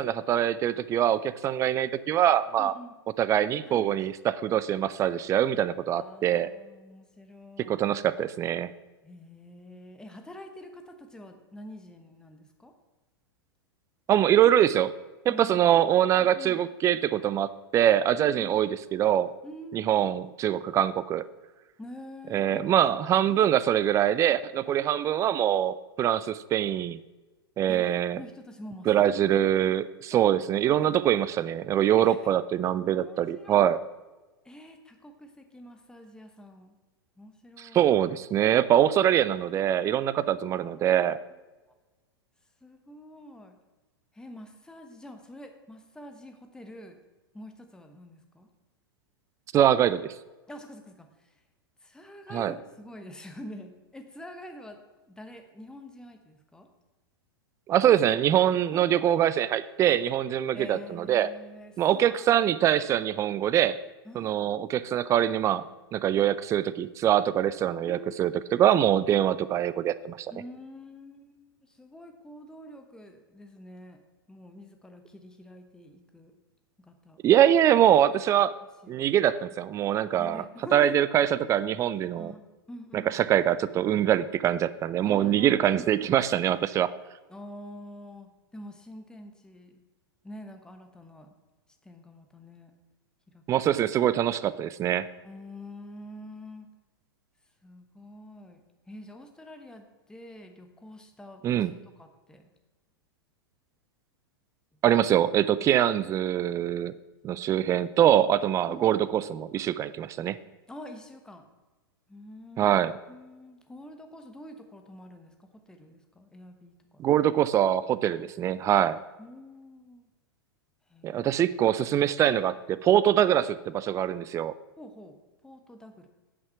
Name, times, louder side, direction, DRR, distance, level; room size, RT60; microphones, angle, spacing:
voice 1, 0.0-2.7 3.2-6.5 7.6-8.7 14.1-14.9 15.3-19.3 19.7-21.2 22.3-27.0 27.6-28.2 28.9-33.8 37.6-41.2 49.5-50.2 52.3-52.5 57.7-61.3 61.8-63.8 64.1-65.7 65.9-70.3 77.2-78.5 78.9-80.4 80.7-82.3 82.9-86.9 93.5-95.1 101.4-101.7 104.8-106.9 107.2-110.4 112.6-112.9 117.0-119.0 121.0-124.5, right 11 dB, 25° right, 17 dB, 0.4 m, -24 dB
voice 2, 2.6-2.9 3.6-4.0 5.9-7.8 9.0-12.7 15.3-15.6 16.1-16.6 18.2-18.6 19.4-20.3 21.8-22.8 24.7-25.1 27.7-29.2 30.1-30.3 30.8-30.9 32.0-32.2 32.9-33.7 34.4-36.8 37.2-37.9 40.5-41.0 42.6-43.6 44.1-47.0 47.3-48.5 50.5-51.3 51.8-54.8 55.1-56.7 58.7-59.1 60.5-62.4 64.0-64.7 67.8-68.2 70.3-74.0 74.3-76.4 76.8-77.2 78.8-79.0 80.2-81.0 82.2-83.1 85.0-86.3 87.3-89.8 90.2-91.3 91.8-92.7 93.3-93.6 95.2-96.7 97.6-101.6 102.0-102.5 104.7-104.8 107.6-107.7 108.7-109.0 110.7-111.4 112.1-112.8 113.1-117.0 119.2-120.1 120.9-121.2 124.8-126.1, left 1 dB, 5° left, 6 dB, 1.1 m, -46 dB
9.5 x 5.7 x 5.8 m, 1.2 s
figure-of-eight pair, 100°, 13 cm